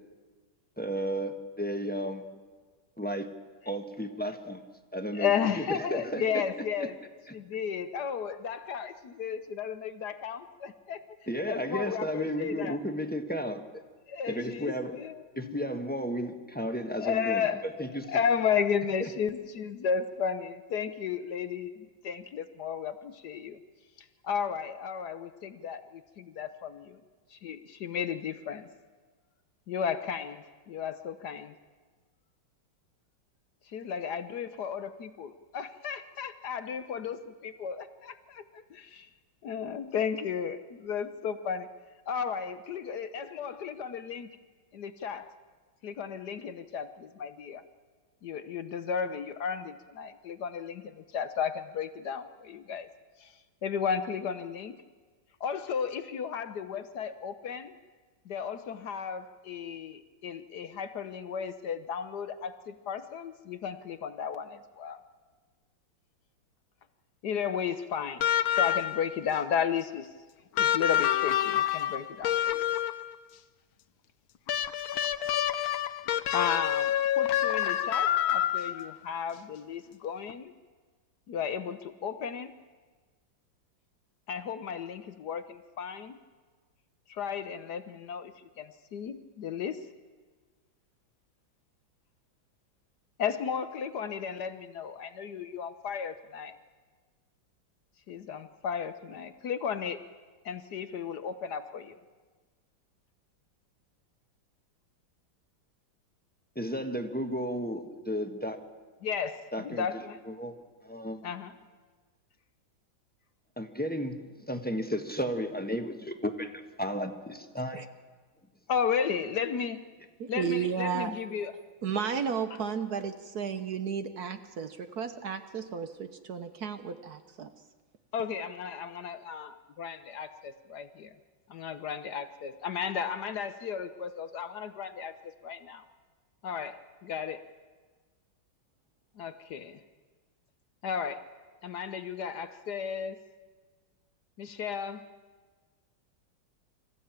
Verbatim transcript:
Uh, they um like all three platforms. I don't know if Yes, yes, she did. Oh, that counts. She did. She doesn't know if that counts. yeah, That's I more. We guess I mean we appreciate could, we that. could make it count. Uh, If if we She's. have if we have more, we'll count it as a Uh, win. But thank you so oh much. my goodness, she's she's just funny. Thank you, lady. Thank you, more. We appreciate you. All right, all right. We take that. We take that from you. She she made a difference. You are kind. You are so kind. She's like, I do it for other people. I do it for those people. Uh, thank you. That's so funny. All right, click. uh, Esmo, click on the link in the chat. Click on the link in the chat, please, my dear. You you deserve it. You earned it tonight. Click on the link in the chat so I can break it down for you guys. Everyone, click on the link. Also, if you have the website open, they also have a, a, a hyperlink where it says download active parcels. You can click on that one as well. Either way is fine. So I can break it down. That list is, is a little bit tricky. I can break it down for you. Um, put two in the chat after you have the list going. You are able to open it. I hope my link is working fine. Try it and let me know if you can see the list. Esmore, click on it and let me know. I know you, you're on fire tonight. She's on fire tonight. Click on it and see if it will open up for you. Is that the Google the doc Yes, document in document. Google? Um, Uh-huh. I'm getting something. It says sorry, unable to open the file at this time. Oh, really? Let me, let me, let me Yeah, give you. mine open, but it's saying you need access. Request access or switch to an account with access. Okay, I'm gonna, I'm gonna uh, grant the access right here. I'm gonna grant the access. Amanda, Amanda, I see your request also. I'm gonna grant the access right now. All right, got it. Okay. All right, Amanda, you got access. Michelle,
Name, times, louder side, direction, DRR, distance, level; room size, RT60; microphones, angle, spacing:
voice 1, 0.8-2.2 3.0-3.3 3.6-4.6 4.9-5.3 5.8-6.4 11.3-13.6 14.3-15.0 15.4-17.4 17.8-18.2 19.0-19.1 106.5-108.6 109.5-109.9 110.3-110.5 110.8-111.2 113.6-114.2 114.5-117.8, equal, 5° left, 6 dB, 1.0 m, -33 dB
voice 2, 5.1-7.0 7.3-11.0 11.5-12.8 14.1-15.8 17.0-17.6 18.1-23.6 24.0-27.0 27.3-28.7 29.7-31.5 33.7-38.4 38.7-39.1 39.4-41.7 42.1-44.3 44.7-45.3 45.8-47.6 48.2-52.9 53.2-53.3 53.6-54.8 55.4-57.8 58.2-65.0 67.2-68.3 68.6-70.1 70.6-72.6 76.3-80.5 81.3-82.5 84.3-86.2 87.1-89.8 93.2-96.5 98.1-100.0 100.4-102.0 109.0-110.2 111.2-111.5 118.7-119.8 120.3-121.5 128.1-131.1 131.5-135.8 136.4-137.4 139.2-139.8 140.8-141.3 141.6-143.2 144.4-145.1, left 7 dB, 65° left, 11 dB, 1.3 m, -34 dB
sound 1, 68.2-69.2 70.6-73.1 74.5-78.9 80.3-80.4, left 11 dB, 90° left, 1.7 m, -27 dB
voice 3, 120.2-121.1 121.8-127.5, right 7 dB, 60° right, 10 dB, 1.3 m, -33 dB
25.5 x 14.5 x 8.8 m, 1.4 s
omnidirectional pair, 2.1 m